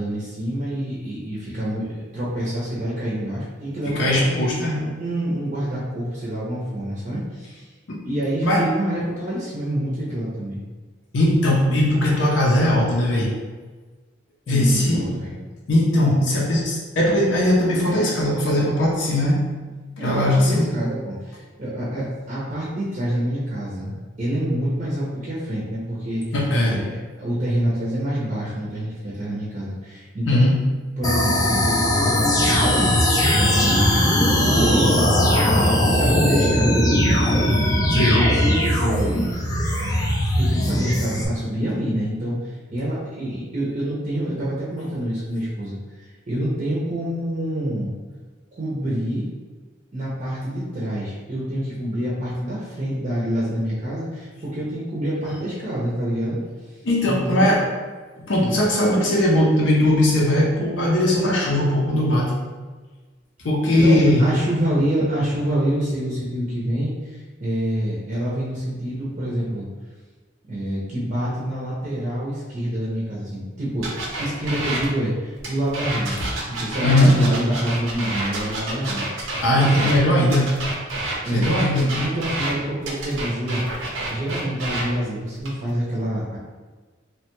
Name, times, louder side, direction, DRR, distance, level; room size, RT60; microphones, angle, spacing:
voice 1, 0.0-1.9 2.1-4.3 4.8-7.7 8.0-10.6 14.5-15.4 20.0-26.2 26.7-26.8 27.2-30.5 31.0-35.1 35.5-39.2 40.4-47.9 48.5-49.3 49.9-56.4 56.7-56.8 57.1-57.5 58.4-58.6 63.8-69.7 70.5-73.9 74.2-76.2 76.5-79.9 81.2-81.5 81.8-83.8 84.1-86.4, right 1 dB, 40° right, -7 dB, 0.6 m, -27 dB
voice 2, 3.8-4.9 7.9-8.1 8.4-8.7 11.1-13.4 14.5-15.1 15.7-19.5 20.0-20.7 26.3-26.8 30.3-30.6 37.9-38.3 56.8-57.7 58.2-62.4 63.4-64.3 76.8-77.2 79.4-80.6 81.3-82.0, left 1 dB, 70° left, -3 dB, 0.5 m, -19 dB
sound 1, 31.0-41.3, left 1 dB, 20° left, 0.3 m, -19 dB
sound 2, 73.8-74.9 75.4-80.0 80.3-82.5 82.8-84.8 85.4-85.7, right 2 dB, 90° right, 0.7 m, -29 dB
3.0 x 2.2 x 3.0 m, 1.4 s
head